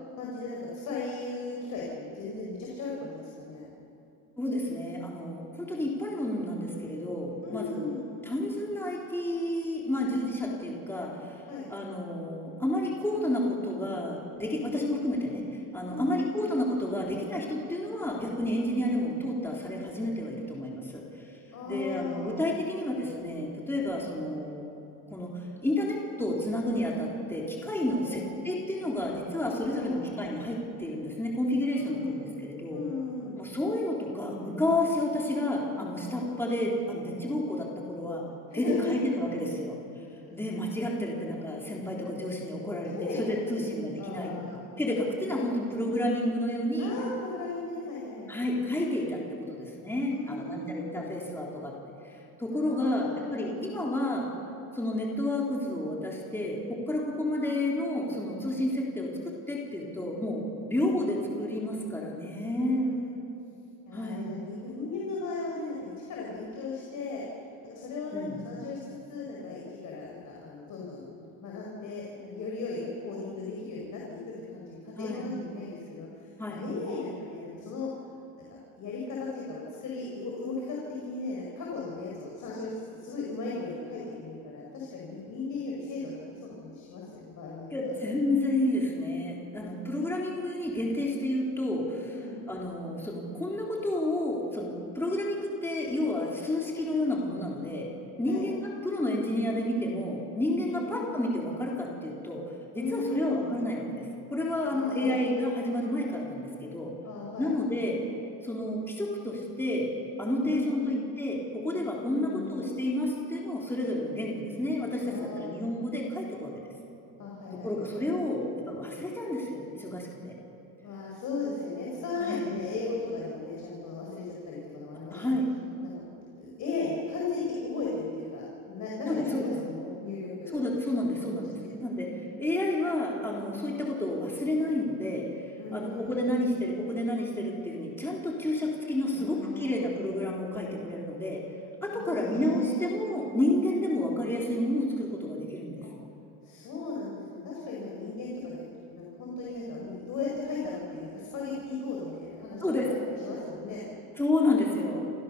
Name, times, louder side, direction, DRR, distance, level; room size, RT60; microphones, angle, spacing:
voice 1, 0.2-3.7 7.4-8.1 11.5-11.7 15.9-16.4 21.5-22.4 28.0-28.2 29.6-30.2 31.7-32.2 32.7-33.4 38.5-39.1 42.9-44.5 45.3-45.4 46.8-48.4 50.1-50.8 52.5-53.8 60.7-60.8 62.6-63.1 63.9-67.2 67.6-77.9 78.8-87.9 92.1-92.4 98.3-98.5 100.6-101.0 102.7-103.5 104.7-105.2 107.0-107.6 110.4-111.0 112.1-112.6 115.0-115.5 117.2-117.8 120.8-125.4 125.8-126.1 126.4-130.5 131.2-131.7 135.6-136.6 139.1-139.7 141.9-142.8 145.8-145.9 146.4-148.6 148.9-153.8, left 3 dB, 50° left, -3 dB, 5.6 m, -36 dB
voice 2, 4.4-7.9 8.2-11.3 11.7-21.0 21.7-24.8 25.1-25.3 25.6-32.8 33.4-38.2 38.5-39.8 40.3-44.3 44.8-46.9 48.3-49.2 49.5-51.7 52.4-54.3 54.7-62.9 63.9-64.3 68.1-68.4 75.0-75.3 76.4-76.6 87.7-92.1 92.5-102.4 102.7-104.0 104.3-106.9 107.4-108.0 108.4-109.9 110.2-116.7 117.6-120.3 122.2-122.4 125.1-125.5 129.1-129.5 130.5-141.4 141.8-145.8 152.6-152.9 154.2-155.0, left 1 dB, 5° left, -3 dB, 3.7 m, -30 dB
29.0 x 28.0 x 6.8 m, 2.8 s
cardioid pair, 170°, 40 cm